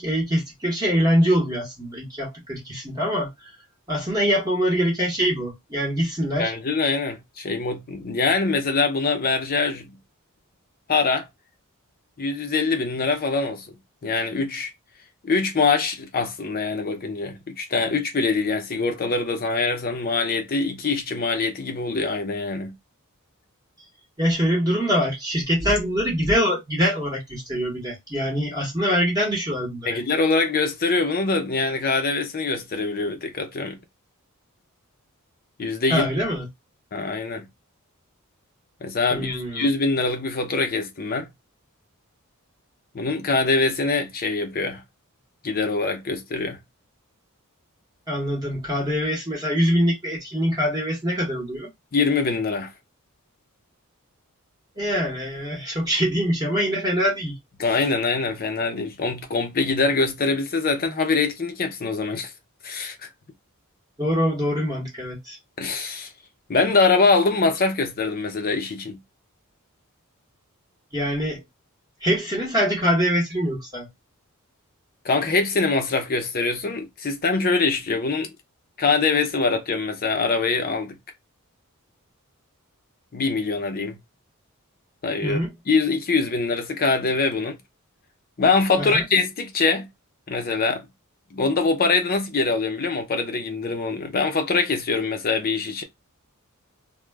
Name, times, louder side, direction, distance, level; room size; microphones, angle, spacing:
voice 1, 0.0-3.5 3.9-6.5 24.2-30.0 35.9-36.5 39.1-39.7 48.1-51.7 54.8-57.4 64.0-65.4 70.9-71.4 72.0-73.9 85.2-85.5 88.8-89.0, equal, 15° right, 0.8 m, -24 dB
voice 2, 6.4-10.0 10.9-11.3 12.2-13.8 14.0-14.7 15.2-22.8 29.9-33.8 35.6-36.2 36.9-37.5 38.8-41.3 42.9-44.8 45.4-46.6 51.9-52.7 57.6-62.3 62.6-63.1 65.6-66.1 66.5-69.0 75.0-78.3 78.8-81.0 83.1-84.0 85.0-85.4 85.7-87.6 88.4-89.9 90.3-90.9 91.3-95.8, left 4 dB, 40° left, 0.5 m, -23 dB
2.1 x 2.0 x 3.3 m
head